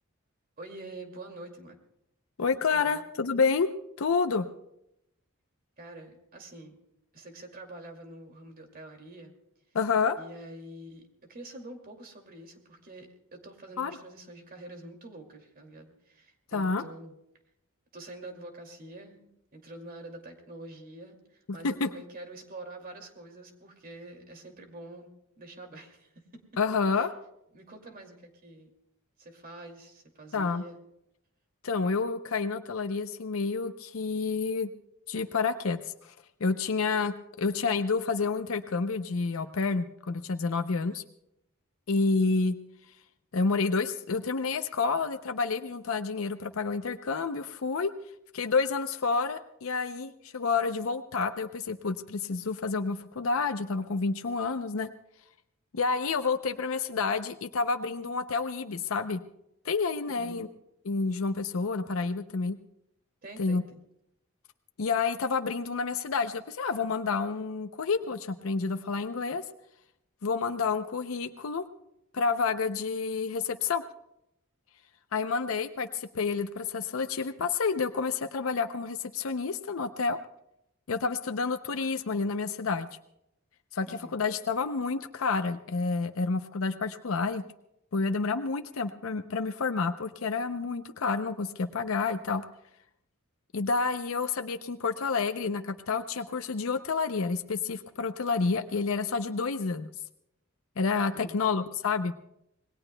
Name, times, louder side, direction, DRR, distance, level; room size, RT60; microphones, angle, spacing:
voice 1, 0.6-1.8 2.7-3.0 5.8-6.8 7.1-9.3 10.2-17.2 17.9-19.3 19.5-26.4 26.9-27.1 27.5-28.7 29.2-30.8 60.1-60.4 63.2-63.8 83.9-84.2 101.1-101.4, right 2 dB, 45° right, 3 dB, 2.4 m, -46 dB
voice 2, 2.4-3.7 4.0-4.5 9.7-10.2 13.8-14.0 16.5-16.8 21.6-21.9 26.6-27.1 30.3-30.6 31.6-34.7 35.1-36.1 36.4-41.0 41.9-42.6 43.3-47.9 48.3-54.9 55.7-59.2 59.6-60.5 60.9-62.6 63.4-63.6 64.8-69.4 70.2-71.6 72.1-73.8 75.1-80.2 80.9-82.9 83.7-87.4 87.9-92.4 93.5-99.9 100.8-102.1, left 4 dB, 80° left, 8 dB, 0.6 m, -29 dB
26.5 x 20.0 x 2.2 m, 0.81 s
head